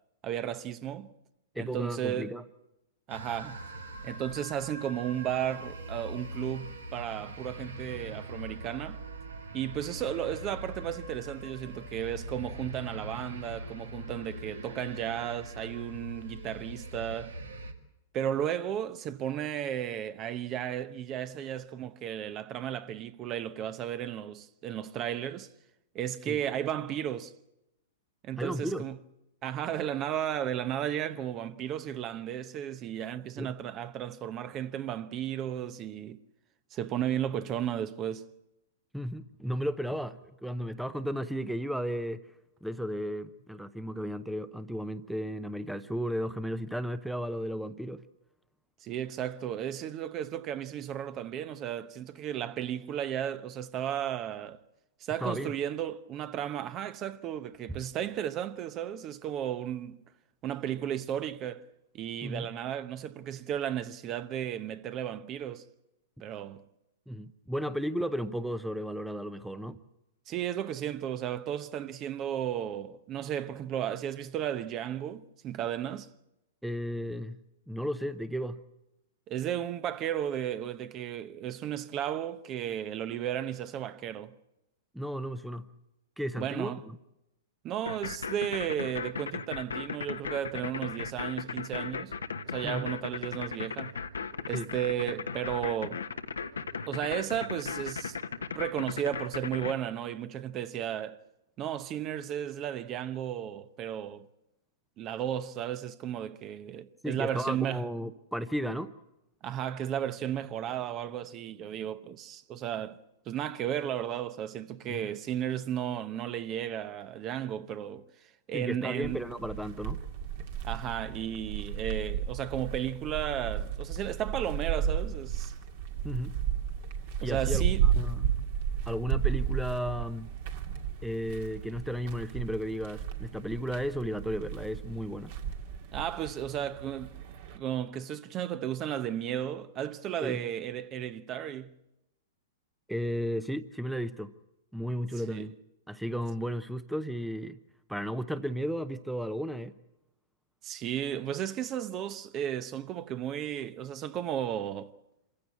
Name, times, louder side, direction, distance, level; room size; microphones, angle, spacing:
voice 1, 0.2-1.1 1.6-2.3 3.1-3.6 4.0-9.0 9.5-17.4 18.1-25.5 25.9-27.3 28.2-29.0 29.4-36.2 36.7-38.3 48.8-54.6 55.0-60.0 60.4-61.7 61.9-65.6 66.2-66.6 70.3-76.1 79.3-84.3 86.4-86.8 87.6-92.1 92.5-94.0 94.5-96.0 96.9-98.2 98.5-101.2 101.6-104.3 105.0-107.8 109.4-113.0 113.3-118.1 118.5-119.2 120.6-125.5 127.2-127.8 135.9-137.1 137.5-141.7 145.3-145.5 150.6-154.9, right 10 dB, 30° right, 0.9 m, -34 dB
voice 2, 1.5-2.4 26.3-26.4 28.4-28.9 33.4-33.5 38.9-42.2 42.6-48.1 55.2-55.5 57.7-57.8 62.2-62.5 67.1-69.8 76.6-77.4 77.7-78.6 84.9-85.7 86.2-87.0 92.6-92.9 94.5-94.7 107.0-108.9 114.9-115.1 118.5-120.0 126.0-126.4 127.2-128.3 128.9-130.3 131.0-135.3 140.2-140.4 142.9-144.3 144.7-145.6 145.9-147.6 147.9-149.7, equal, ahead, 0.8 m, -34 dB
sound 1, 3.1-17.7, right 2 dB, 80° right, 2.0 m, -42 dB
sound 2, 87.9-99.7, left 5 dB, 80° left, 1.2 m, -36 dB
sound 3, 119.0-137.6, right 8 dB, 55° right, 2.2 m, -33 dB
26.5 x 15.5 x 8.4 m
hypercardioid pair, 110°, 0 cm